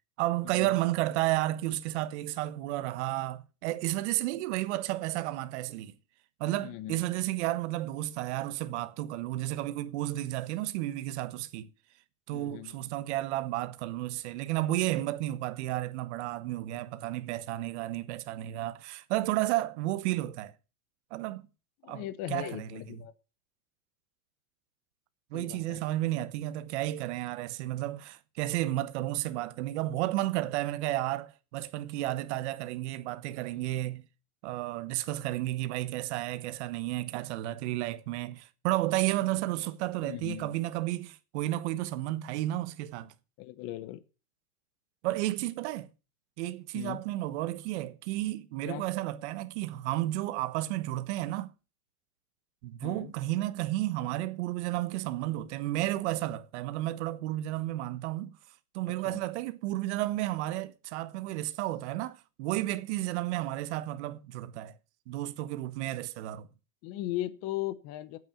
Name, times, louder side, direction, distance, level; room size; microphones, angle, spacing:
voice 1, 0.2-5.9 6.4-11.7 12.3-20.5 21.1-21.4 21.9-22.0 22.3-23.0 25.3-34.0 34.4-43.1 45.0-45.9 46.4-51.5 52.6-58.4 58.7-64.7 65.1-66.5, right 16 dB, 45° right, 1.2 m, -32 dB
voice 2, 6.6-7.0 12.3-12.8 21.8-23.1 25.3-25.8 33.5-33.8 39.2-39.3 40.0-40.5 43.4-44.0 46.7-47.0 48.6-48.9 52.8-53.1 59.0-59.2 66.8-68.2, left 15 dB, 35° left, 1.0 m, -38 dB
9.3 x 8.2 x 8.4 m
supercardioid pair, 150°, 46 cm